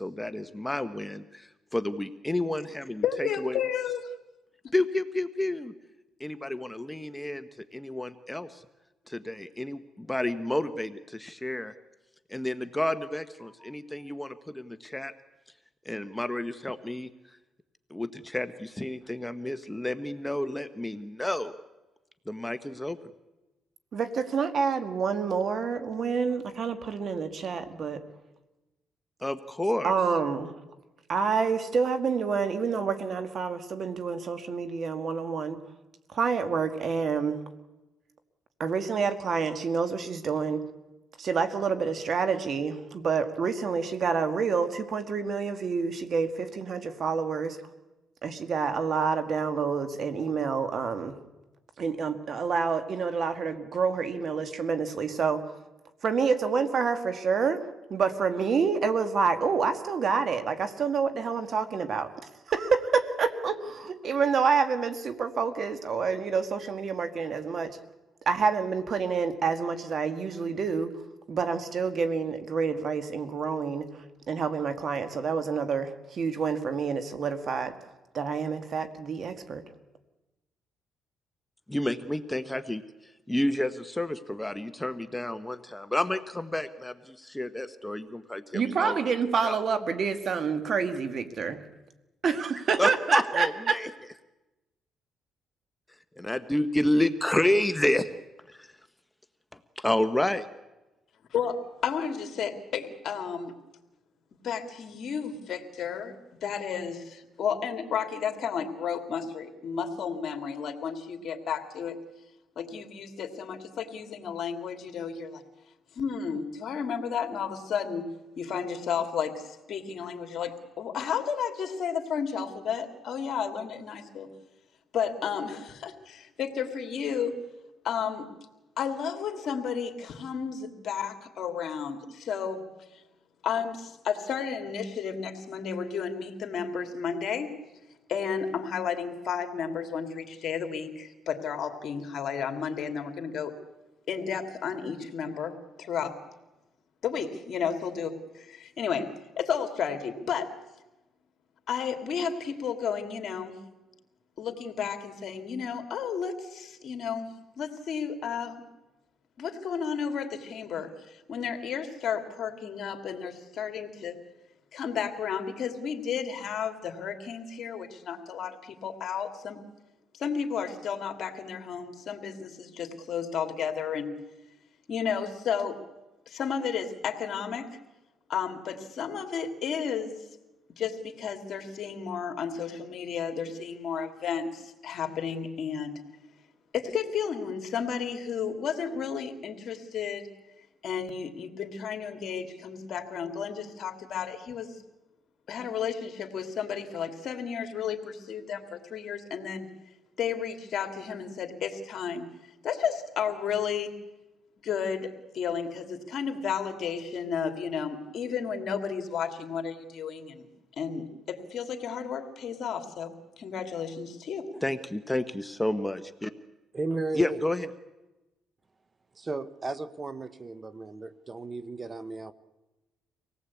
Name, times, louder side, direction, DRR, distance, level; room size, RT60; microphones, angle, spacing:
voice 1, 0.0-3.6 4.7-5.7 6.2-8.6 9.1-11.7 12.3-15.1 15.8-17.1 17.9-21.5 22.3-23.0 29.2-29.9 81.7-89.0 89.4-89.6 92.8-93.9 96.2-98.1 98.5-98.7 99.8-100.5 214.5-216.3 217.1-217.7, left 1 dB, 10° left, 10 dB, 1.0 m, -30 dB
voice 2, 3.0-4.1 101.3-103.5 104.4-106.1 106.4-112.0 112.6-115.4 115.9-118.1 118.4-124.3 124.9-127.4 127.8-128.3 128.8-132.6 133.4-137.5 138.1-143.5 144.1-146.2 147.0-150.6 151.7-153.6 154.4-157.3 157.6-158.6 159.4-164.1 164.7-169.6 170.1-174.1 174.9-175.8 176.3-177.7 178.3-180.2 180.8-185.9 186.7-190.3 190.8-194.8 195.5-199.7 200.2-202.3 202.6-203.9 204.6-210.5 210.8-214.4, left 7 dB, 65° left, 6 dB, 2.5 m, -32 dB
voice 3, 23.9-28.0 29.8-30.5 31.1-35.6 36.1-37.4 38.6-40.6 41.2-47.6 48.2-51.2 51.8-55.4 56.0-57.6 57.9-62.1 62.5-67.8 68.3-70.9 71.3-77.8 78.1-79.6 88.5-91.6 92.2-93.8, right 5 dB, 55° right, 9 dB, 2.0 m, -28 dB
voice 4, 216.7-217.4 219.2-222.3, right 3 dB, 30° right, 14 dB, 1.1 m, -34 dB
25.5 x 18.0 x 8.4 m, 1.0 s
cardioid pair, 90°, 0 cm